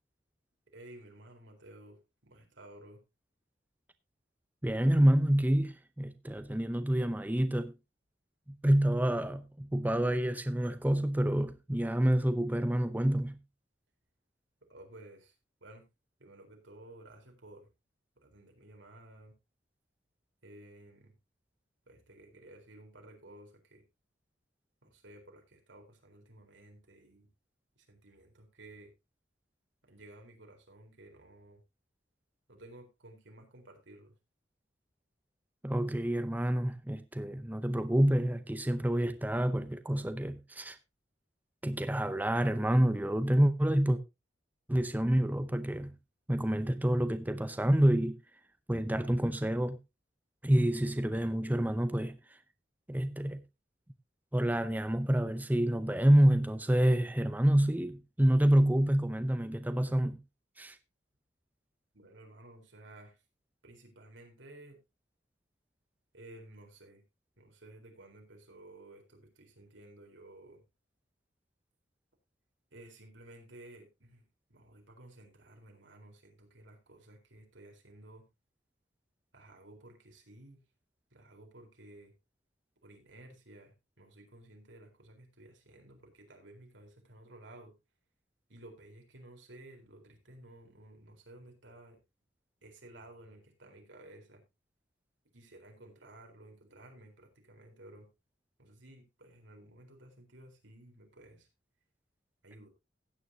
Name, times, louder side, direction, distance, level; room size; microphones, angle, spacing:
voice 1, 0.7-3.0 14.7-15.3 15.6-15.9 16.2-17.7 18.2-19.3 20.4-21.2 21.9-23.8 24.8-27.3 27.8-28.9 29.8-31.6 32.5-34.2 61.9-63.2 63.6-64.8 66.1-67.0 67.4-70.7 72.7-78.3 79.3-80.6 81.1-82.1 82.8-87.8 88.5-92.0 92.6-94.4 95.3-98.1 98.6-101.5 102.4-102.7, right 1 dB, 80° right, 4.1 m, -54 dB
voice 2, 4.6-7.7 8.5-13.4 35.6-40.8 41.6-44.0 44.7-45.9 46.3-48.2 48.7-49.8 50.4-52.2 52.9-53.4 54.3-60.2 60.6-60.8, right 1 dB, 10° right, 0.7 m, -28 dB
16.0 x 9.1 x 2.8 m
head